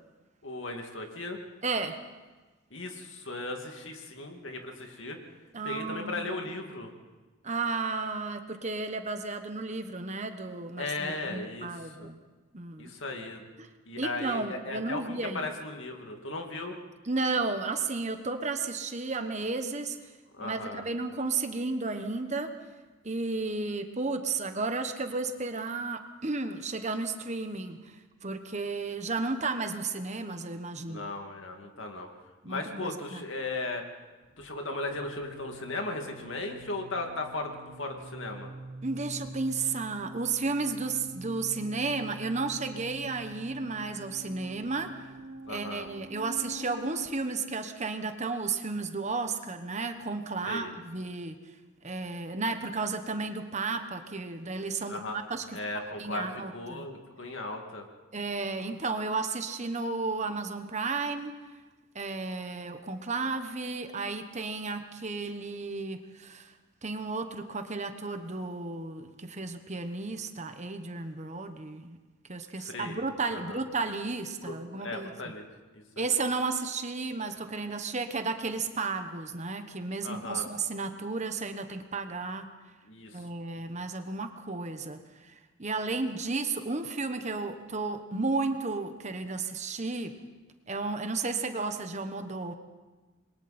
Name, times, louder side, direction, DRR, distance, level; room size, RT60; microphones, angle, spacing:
voice 1, 0.4-1.4 2.7-5.2 5.6-6.9 10.8-12.1 12.8-13.4 13.9-16.8 20.3-20.8 30.9-32.1 32.5-33.9 34.4-38.5 45.5-45.9 50.4-50.7 54.9-55.1 55.5-57.9 72.6-73.6 74.4-75.5 75.7-76.1 80.0-80.5 82.8-83.2 83.5-83.6, left 2 dB, 65° left, 3 dB, 2.5 m, -37 dB
voice 2, 1.6-2.0 5.5-6.5 7.4-12.2 12.5-12.9 13.6-13.7 14.0-15.5 17.0-20.0 20.4-22.5 23.0-27.9 28.2-31.1 32.4-33.2 38.8-44.9 45.5-51.4 51.8-55.4 55.7-56.8 58.1-61.3 61.9-66.5 66.8-72.0 72.3-75.1 76.0-82.5 83.1-85.3 85.6-90.2 90.7-92.5, right 3 dB, 35° right, 7 dB, 1.2 m, -33 dB
sound 1, 34.2-47.1, right 1 dB, 55° right, 1.7 m, -46 dB
27.5 x 22.0 x 4.4 m, 1.3 s
head